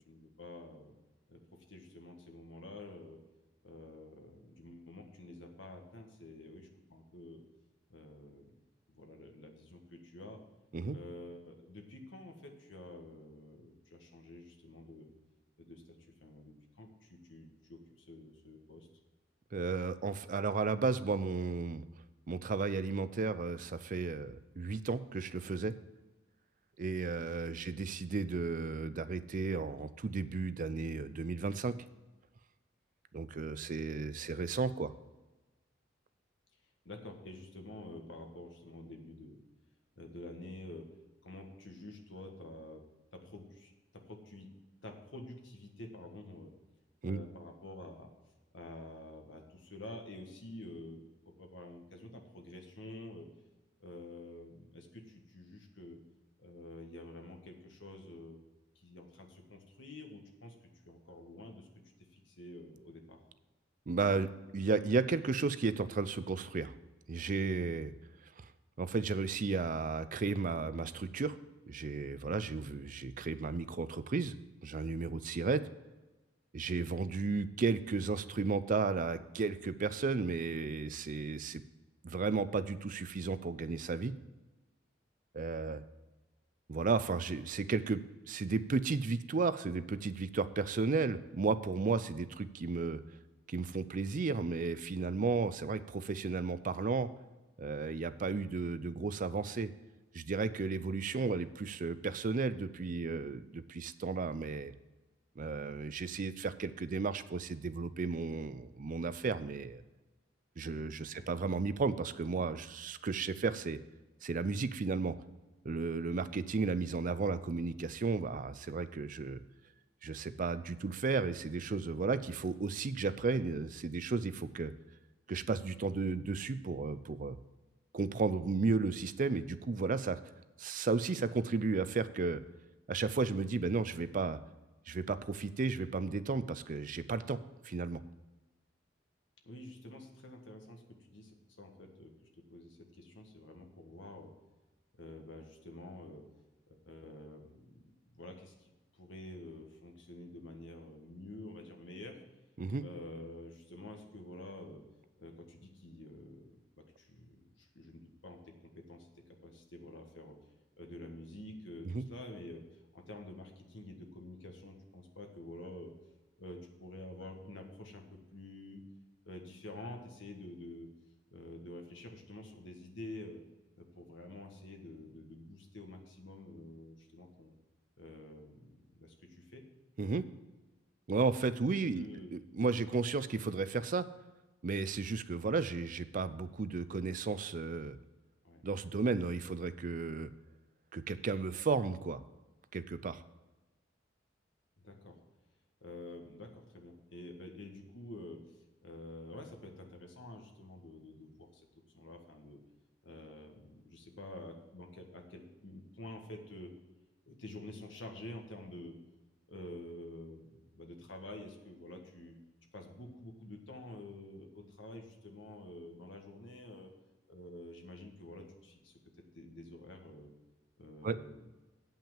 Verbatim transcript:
je ne veux pas, heu, profiter justement de ces moments-là, heu heu, du moment que tu ne les as pas atteintes. C'est oui, je comprends un peu, heu, voilà la la vision que tu as. Mmh mh. Heu, depuis quand en fait tu as, heu, tu as changé justement de de statut? Enfin, depuis quand tu tu tu occupes ce ce poste? Heu, en f alors à la base, moi mon mon travail alimentaire, heu, ça fait, heu, huit ans que je le faisais et heu, j'ai décidé de d'arrêter en en tout début d'année, heu, deux mille vingt-cinq. Donc heu, c'est c'est récent, quoi. D'accord et justement, heu, par rapport justement au début de, heu, de l'année, heu, comment tu juges toi ta ta procu ta proctui ta productivité pardon, heu heu, Mmh. par rapport à à, bah, tout cela et aussi, heu, pourquoi pas par la même occasion ta progression, heu, hem, est-ce que tu tu juges que, heu, il y a vraiment quelque chose, heu, qui est en train de se construire ou tu penses que tu es encore loin de ce que tu t'es fixé, heu, au départ? Bah, il y a il y a quelque chose qui est en train de se construire. J'ai en fait, j'ai réussi à créer ma ma structure. J'ai voilà, j'ai ouv j'ai créé ma micro-entreprise. J'ai un numéro de SIRET. J'ai vendu quelques instrumentales à quelques personnes, mais c'est c'est vraiment pas du tout suffisant pour gagner sa vie. Heu, voilà, enfin, j'ai c'est quelques c'est des petites victoires, c'est des petites victoires personnelles. Moi, pour moi, c'est des trucs qui me qui me font plaisir, mais finalement, c'est vrai que professionnellement parlant, heu, il y a pas eu de de grosses avancées. Je dirais que l'évolution, elle est plus, heu, personnelle depuis, heu, depuis ce temps-là, mais heu, j'ai essayé de faire quelques démarches pour essayer de développer mon mon affaire, mais je je sais pas vraiment m'y prendre parce que moi, j ce que je sais faire, c'est c'est la musique finalement. Le le marketing, la mise en avant, la communication, bah, c'est vrai que je je sais pas du tout le faire et c'est des choses, voilà, qu'il faut aussi que j'apprenne. Heu, c'est des choses, il faut que que je passe du temps de dessus pour, heu, pour, heu, comprendre mieux le système et du coup, voilà, ça ça aussi, ça contribue à faire qu'à chaque fois, je me dis: «Bah non, je vais pas je vais pas profiter, je vais pas me détendre parce que j'ai pas le temps, finalement». Oui, justement, c'est très intéressant ce que tu dis. C'est pour ça, en fait, heu, que je te posais cette question. C'est vraiment pour voir, heu heu, bah, justement, heu heu, hem, voilà, qu'est-ce qui pourrait, heu, fonctionner de manière, heu, mieux, on va dire meilleure. Mmh mh. Heu, justement, est-ce que voilà, heu heu, quand tu dis qui, heu, bah, que tu je je ne doute pas en tes compétences et tes capacités, voilà, à faire, heu, de la musique, heu, Mmh tout mh. cela, mais heu, en termes de marketing et de communication, tu penses pas que voilà, heu heu, tu pourrais avoir une approche un peu plus, heu, différente? Essayer de de, heu, de réfléchir justement sur des idées, heu heu, pour vraiment essayer de de de booster au maximum, heu, justement ton, hem, bah, ce que tu fais? Mmh mh. Ouais, en fait, Est-ce oui, que heu, moi, j'ai conscience qu'il faudrait faire ça, mais c'est juste que, voilà, j'ai j'ai pas beaucoup de connaissances, heu, ouais. dans ce domaine. Il faudrait que que quelqu'un me forme, quoi, quelque part. D'accord. Heu, d'accord, très bien et et et du coup, heu heu, ouais, ça peut être intéressant, hein, justement de de de voir cette option-là, enfin de, hem, je sais pas dans quel à quel, mmh, point, en fait, heu, tes journées sont chargées en termes de, heu, bah, de travail. Est-ce que, voilà, tu tu passes beaucoup, beaucoup de temps, heu, au travail justement, heu, dans la journée? Heu heu, j'imagine que, voilà, tu te fixes peut-être des des horaires, heu Ouais. heu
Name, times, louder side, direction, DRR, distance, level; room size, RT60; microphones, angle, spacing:
voice 1, 0.1-0.9 1.3-3.2 3.6-7.4 7.9-8.5 8.9-10.4 10.9-15.1 15.6-15.8 16.2-18.9 27.5-27.7 36.8-39.4 40.0-40.9 41.2-42.8 43.1-44.5 44.8-46.5 47.0-48.1 48.5-53.3 53.8-56.0 56.4-58.4 58.7-60.5 60.8-61.7 62.1-63.2 72.9-73.0 85.7-85.8 111.1-111.3 139.4-144.3 144.9-146.3 146.7-152.2 152.8-154.8 155.2-160.4 160.8-165.9 166.4-168.8 169.2-170.9 171.3-173.4 173.8-177.5 178.0-179.7 181.9-182.3 188.4-188.6 194.8-195.2 195.8-198.4 198.8-201.7 201.9-202.6 203.0-206.7 207.3-209.0 209.5-212.4 212.7-216.9 217.3-218.9 219.3-220.3 220.8-221.5, left 1 dB, 80° left, 4 dB, 1.6 m, -49 dB
voice 2, 19.5-21.8 22.3-25.8 26.8-31.8 33.1-34.9 47.0-47.2 63.9-66.7 67.1-67.9 68.8-71.4 71.7-74.3 74.6-75.6 76.5-81.6 82.0-84.2 85.3-85.8 86.7-93.0 93.5-97.1 97.6-99.7 100.1-104.7 105.4-109.8 110.6-113.8 114.2-115.2 115.6-119.4 120.0-124.7 125.3-127.4 127.9-130.2 130.6-132.4 132.9-134.4 134.9-137.4 137.6-138.0 152.6-152.8 161.8-162.0 180.0-180.3 181.1-184.1 184.6-188.0 188.6-190.3 190.9-192.2 192.7-193.2 221.0-221.2, right 4 dB, 45° right, 14 dB, 0.5 m, -34 dB
8.8 x 5.6 x 7.3 m, 1.1 s
head